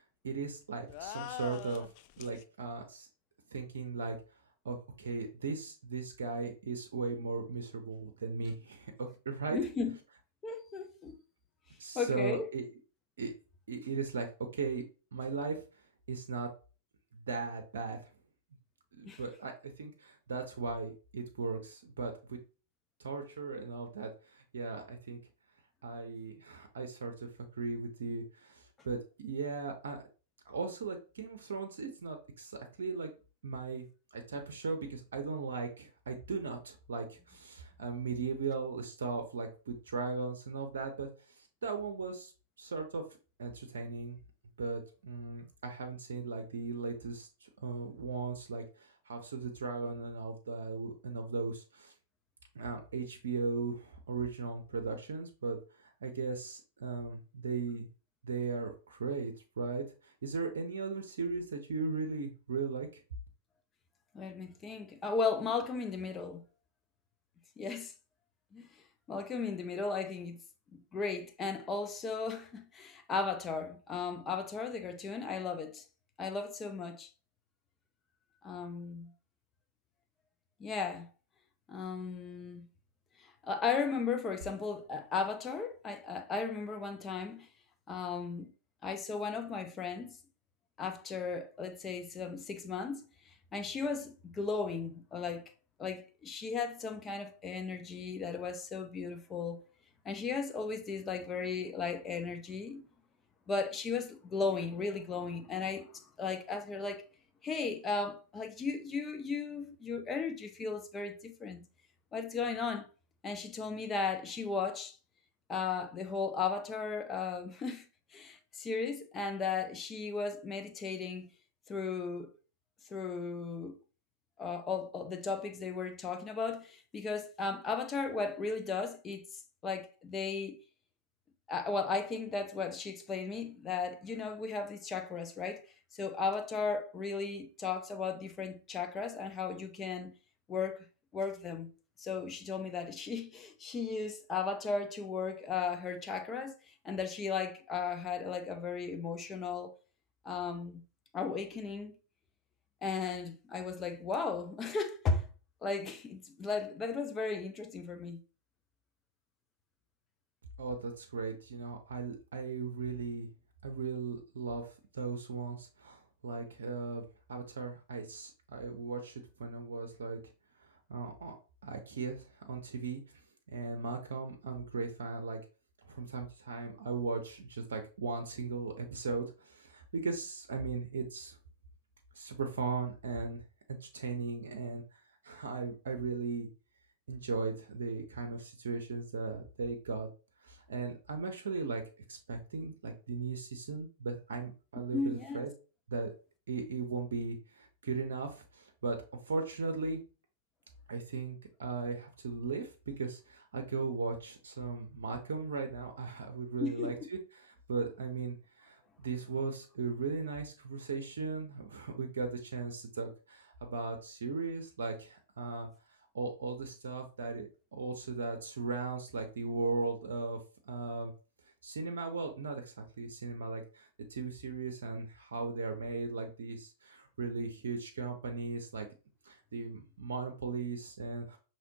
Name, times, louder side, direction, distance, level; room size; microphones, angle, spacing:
voice 1, 0.2-1.8 2.2-3.1 3.5-4.2 4.6-9.6 11.8-12.7 13.2-13.3 13.7-14.3 14.5-14.8 15.1-15.6 16.1-16.5 17.1-18.1 19.0-22.4 23.0-25.2 25.8-30.0 30.5-33.1 33.4-33.9 34.1-42.3 42.6-43.0 43.4-44.2 44.6-51.9 52.5-57.9 58.2-63.0 160.6-163.3 163.6-167.0 167.3-170.2 170.6-171.4 171.6-173.0 173.5-175.4 175.9-181.4 182.1-183.4 183.7-184.8 185.2-186.5 187.1-190.1 190.4-191.8 192.1-195.5 195.9-196.1 196.5-199.0 199.3-200.0 200.9-215.7 216.1-220.4 220.6-221.1 221.6-228.9 229.2-231.4, right 4 dB, 75° right, 0.7 m, -37 dB
sound 1, 0.9-2.4, left 15 dB, 50° left, 0.3 m, -43 dB
voice 2, 9.5-10.0 10.4-11.2 11.9-12.5 19.0-19.2 64.1-66.4 67.6-67.9 68.5-68.7 69.1-70.4 70.7-75.8 76.2-77.1 78.4-79.1 80.6-81.1 81.7-82.7 83.2-87.5 87.9-88.5 88.8-90.2 90.8-93.0 93.5-95.5 95.8-99.6 100.0-102.8 103.5-107.0 107.4-111.6 112.1-112.9 113.2-115.0 115.5-117.8 118.1-121.3 121.7-122.3 122.9-123.8 124.4-129.2 129.6-130.6 131.5-135.6 135.9-140.1 140.5-140.9 141.1-141.7 142.0-149.7 150.2-150.8 151.1-152.0 152.8-155.3 155.6-158.2 194.9-195.5 206.6-206.9, left 5 dB, 25° left, 0.8 m, -36 dB
5.7 x 3.0 x 2.8 m
hypercardioid pair, 100°, 0 cm